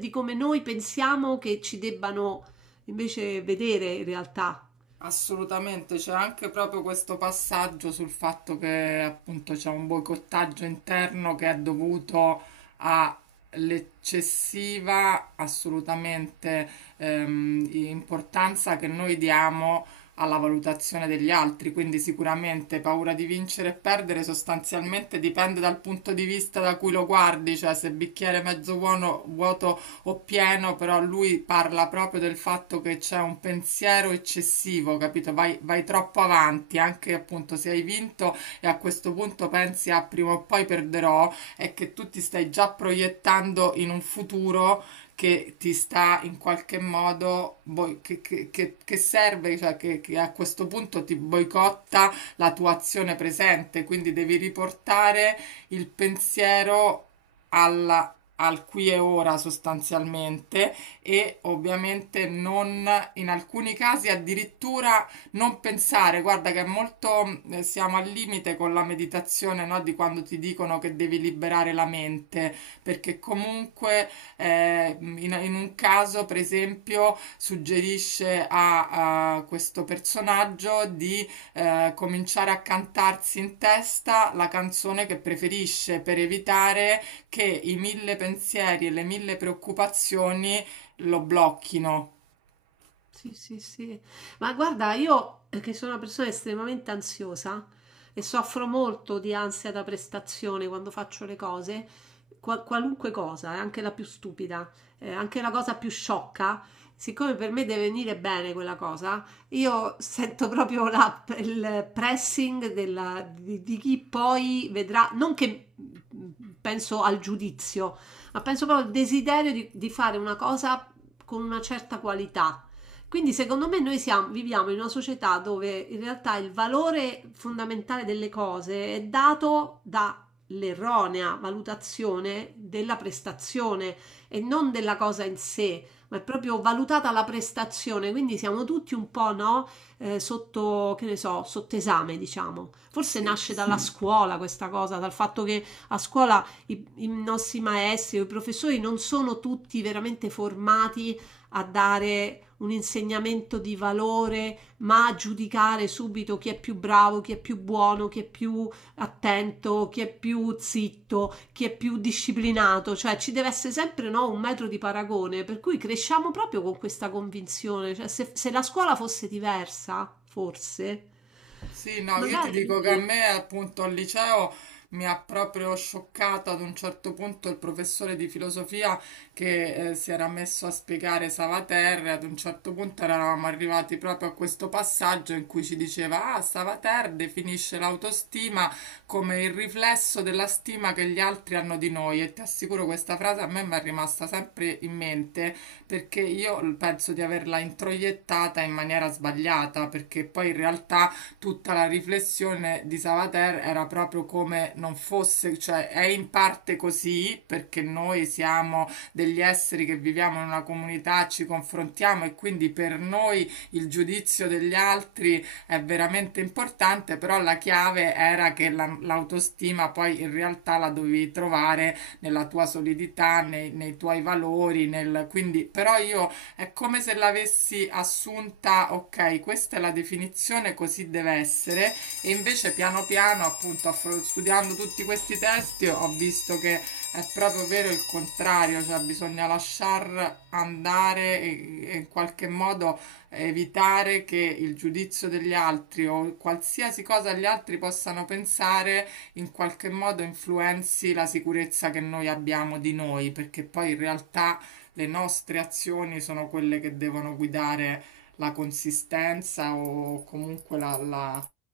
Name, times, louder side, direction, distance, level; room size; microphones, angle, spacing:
voice 1, 0.0-2.4 2.9-4.6 93.2-97.7 98.2-102.0 102.4-104.7 105.0-106.7 107.0-120.9 121.3-122.6 122.9-130.2 130.5-171.0 171.5-171.8 172.2-173.0, right 3 dB, 20° right, 0.7 m, -28 dB
voice 2, 5.0-13.2 13.5-57.0 57.5-58.1 58.4-92.1 143.0-143.4 171.7-261.5, right 10 dB, 85° right, 1.1 m, -26 dB
sound 1, 231.6-240.2, left 12 dB, 65° left, 0.9 m, -34 dB
3.8 x 3.5 x 4.0 m
supercardioid pair, 105°, 3 cm